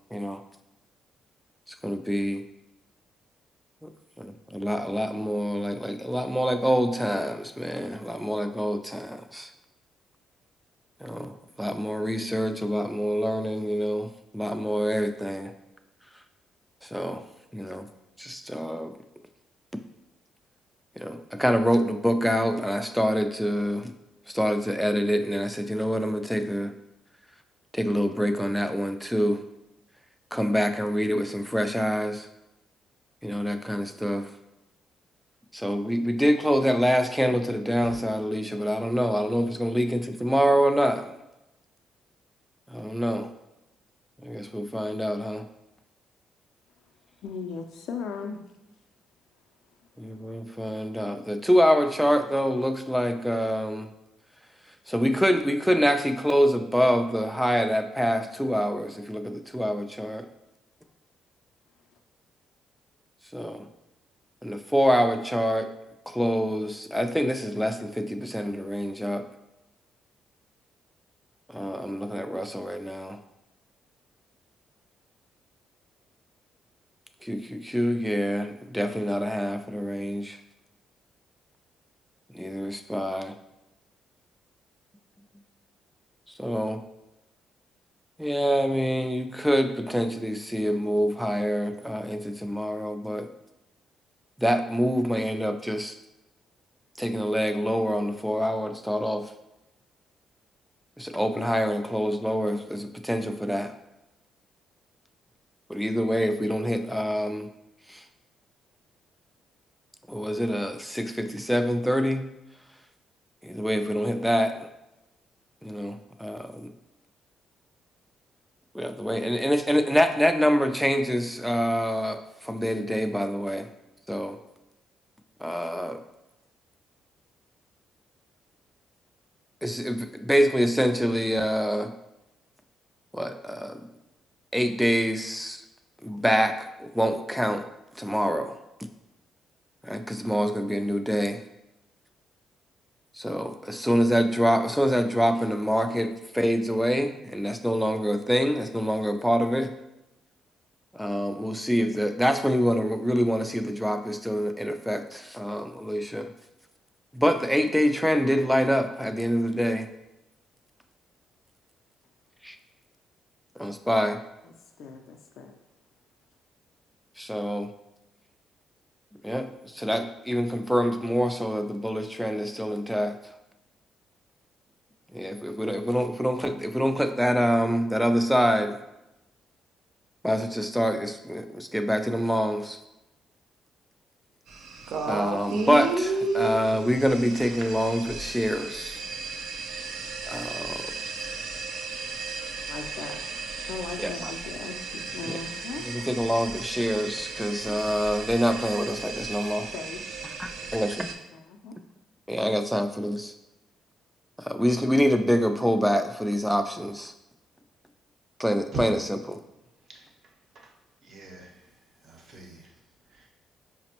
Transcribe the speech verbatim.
you know, it's gonna be a lot, a lot more like, like, a lot more like old times, man. A lot more like old times. You know, a lot more research, a lot more learning, you know, a lot more everything. So, you know, just, uh, you know, I kind of wrote the book out and I started to, started to edit it. And then I said, you know what, I'm going to take a, take a little break on that one too. Come back and read it with some fresh eyes, you know, that kind of stuff. So we, we did close that last candle to the downside, Alicia, but I don't know. I don't know if it's going to leak into tomorrow or not. I don't know. I guess we'll find out, huh? Yes, sir. Yeah, we'll find out. The two-hour chart, though, looks like... Um, so we couldn't, we couldn't actually close above the high of that past two hours, if you look at the two-hour chart. So... And the four-hour chart closed, I think this is less than fifty percent of the range up. Uh, I'm looking at Russell right now. Q Q Q, yeah, definitely not a half of the range. Neither is S P Y. So, yeah, I mean, you could potentially see a move higher uh, into tomorrow, but that move may end up just taking a leg lower on the four hour to start off. It's an open higher and close lower. There's a potential for that. But either way, if we don't hit, um, what was it, a six fifty-seven thirty? Either way, if we don't hit that, you know, um, we have to wait. And, and, it's, and that, that number changes uh, from day to day, by the way. So, uh, it's basically essentially, uh, what, uh, eight days back won't count tomorrow, right? Because tomorrow's going to be a new day. So as soon as that drop, as soon as that drop in the market fades away, and that's no longer a thing, that's no longer a part of it, Uh, we'll see if the, that's when you want to really want to see if the drop is still in, in effect, um, Alicia. But the eight-day trend did light up at the end of the day. On S P Y. That's good, that's good. So, yeah, so that even confirms more so that the bullish trend is still intact. Yeah, if, if we don't, if we don't, if we don't click, if we don't click that, um, that other side. Might as well just start, let's, let's get back to the longs. Um, but uh, we're going to be taking longs with shares. Uh, like that. I like yeah. it like that. Yeah. Yeah. We're taking longs with shares because uh, they're not playing with us like this no more. Okay. Yeah, I got time for this. Uh, we, just, we need a bigger pullback for these options. Plain it, plain it simple.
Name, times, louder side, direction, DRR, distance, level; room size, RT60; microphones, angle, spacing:
voice 1, 0.1-0.4 1.8-2.4 3.8-3.9 4.2-9.5 11.0-15.5 16.8-17.2 17.5-17.9 18.2-18.9 21.0-23.9 24.3-26.7 27.7-29.4 30.3-32.3 33.2-34.3 35.5-41.1 42.7-43.3 44.2-45.4 50.0-53.9 54.9-60.3 63.3-63.7 64.4-65.7 66.1-69.2 71.5-73.2 77.2-80.4 82.3-83.3 86.4-86.8 88.2-93.3 94.4-95.9 97.0-99.2 101.0-103.7 105.7-107.5 107.9-108.0 110.1-112.3 113.4-114.5 115.6-116.7 118.7-123.7 124.1-124.4 125.4-126.0 129.6-131.9 133.1-133.8 134.5-135.6 136.0-137.6 138.0-138.5 139.8-141.4 143.2-149.7 150.9-156.3 157.1-159.9 162.4-162.6 163.6-164.2 167.2-167.7 169.2-173.2 175.1-178.8 180.2-182.8 185.1-189.0 190.3-190.9 194.0-194.3 195.3-195.4 195.9-199.7 200.4-201.1 202.3-203.3 204.4-207.1 208.4-209.4, equal, ahead, 7 dB, 0.3 m, -26 dB
voice 2, 47.2-48.4 164.4-165.6 192.7-193.2 193.6-195.9 199.7-200.0 200.6-201.8, left 5 dB, 75° left, 5 dB, 0.4 m, -38 dB
sound 1, 184.5-201.1, right 4 dB, 80° right, 0.4 m, -34 dB
voice 3, 211.0-211.5 212.0-212.7 213.1-213.3, right 3 dB, 60° right, 1 dB, 0.8 m, -40 dB
4.9 x 2.0 x 2.9 m, 0.93 s
cardioid pair, 90°, 0 cm